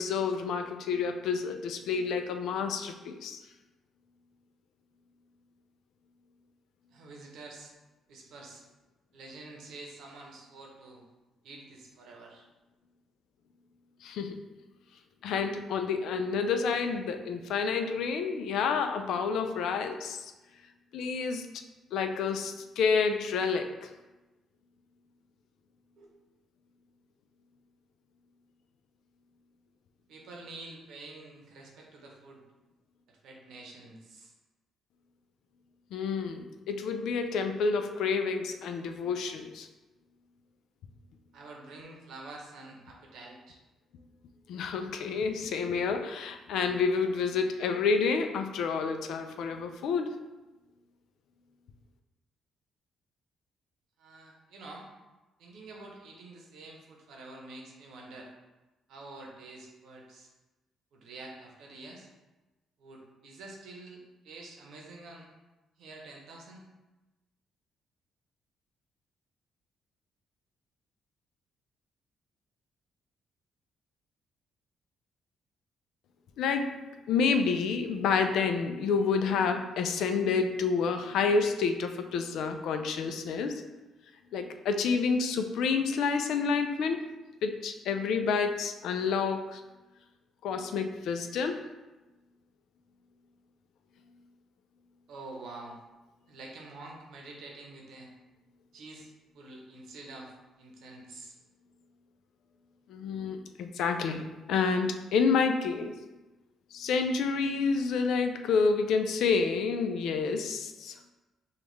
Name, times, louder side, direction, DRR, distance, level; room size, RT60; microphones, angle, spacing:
voice 1, 0.0-3.4 14.0-14.4 15.2-20.3 20.9-21.5 21.9-23.9 35.9-39.7 44.5-50.1 76.4-76.7 77.1-83.6 84.3-87.1 87.4-89.6 90.4-91.6 102.9-106.0 106.7-111.0, left 5 dB, 80° left, 6 dB, 0.4 m, -29 dB
voice 2, 6.9-7.7 8.1-8.6 9.1-11.0 11.4-12.4 26.0-26.1 30.1-32.4 33.1-34.3 41.3-43.6 54.0-54.9 55.4-58.3 58.9-60.3 60.9-62.1 62.8-65.3 65.8-66.7 95.1-95.8 96.3-98.1 98.7-100.3 100.6-101.3, right 2 dB, 80° right, 0 dB, 0.8 m, -47 dB
5.1 x 2.4 x 3.1 m, 1.1 s
cardioid pair, 90°, 0 cm